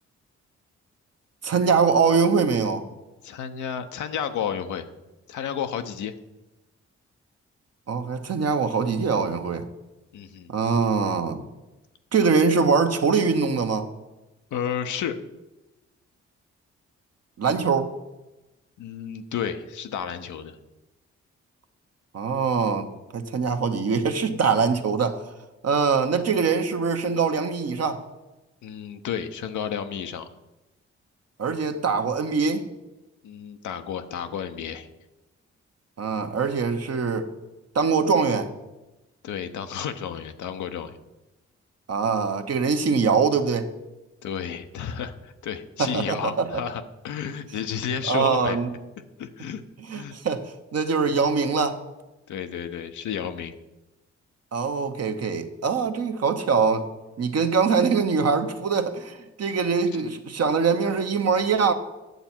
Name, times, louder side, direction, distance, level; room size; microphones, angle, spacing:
voice 1, 1.4-2.9 7.9-9.6 10.5-11.4 12.1-13.9 17.4-17.9 22.1-22.9 23.1-25.2 25.6-28.0 31.4-32.7 36.0-37.3 37.7-38.5 41.9-43.7 45.8-46.5 48.1-48.7 49.8-51.8 54.5-56.9 57.2-61.7, right 5 dB, 55° right, 1.0 m, -23 dB
voice 2, 3.2-4.9 5.3-6.1 10.1-10.5 14.5-15.2 18.8-20.6 28.6-30.3 33.2-34.9 39.2-41.0 44.2-48.6 49.2-49.6 49.9-50.2 52.3-53.5, left 8 dB, 80° left, 0.7 m, -31 dB
9.3 x 7.1 x 4.4 m
supercardioid pair, 50°, 30 cm